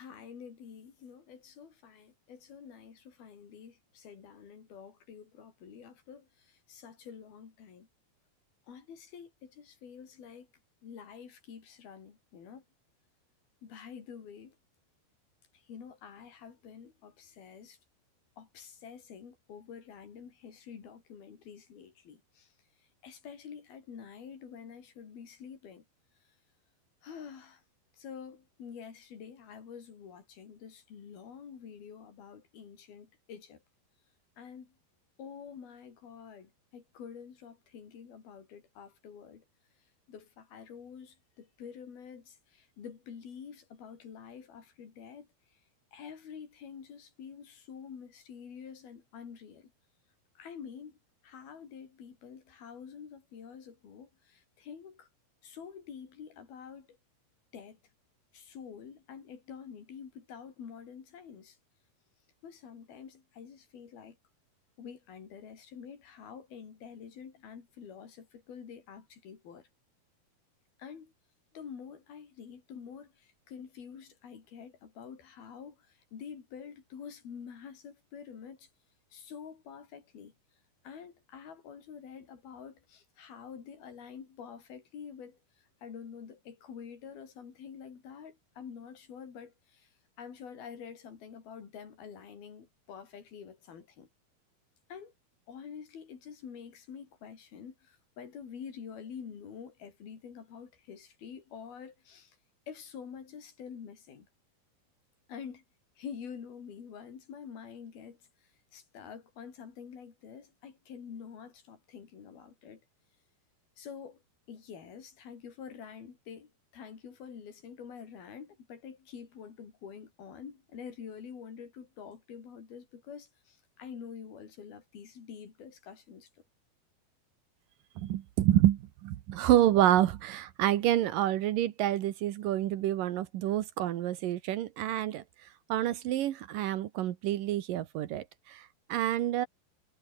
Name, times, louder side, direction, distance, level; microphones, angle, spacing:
voice 1, 0.0-7.9 8.7-10.5 10.8-12.6 13.6-14.6 15.5-17.8 18.4-22.5 23.0-25.8 27.0-27.6 28.0-33.6 34.4-34.7 35.2-39.4 40.1-45.3 45.9-49.7 50.4-51.0 51.2-55.1 55.4-57.0 57.5-57.8 58.3-61.6 62.4-64.2 64.8-69.7 70.8-71.1 71.5-78.7 79.1-80.3 80.8-85.4 85.8-89.9 90.2-94.1 94.9-95.1 95.5-102.4 102.7-104.3 105.3-105.6 106.0-108.2 108.7-112.8 113.8-114.2 114.5-126.3, left 7 dB, 70° left, 5.6 m, -47 dB
voice 2, 128.0-135.2 135.7-139.5, right 13 dB, 70° right, 2.5 m, -28 dB
omnidirectional pair, 4.5 m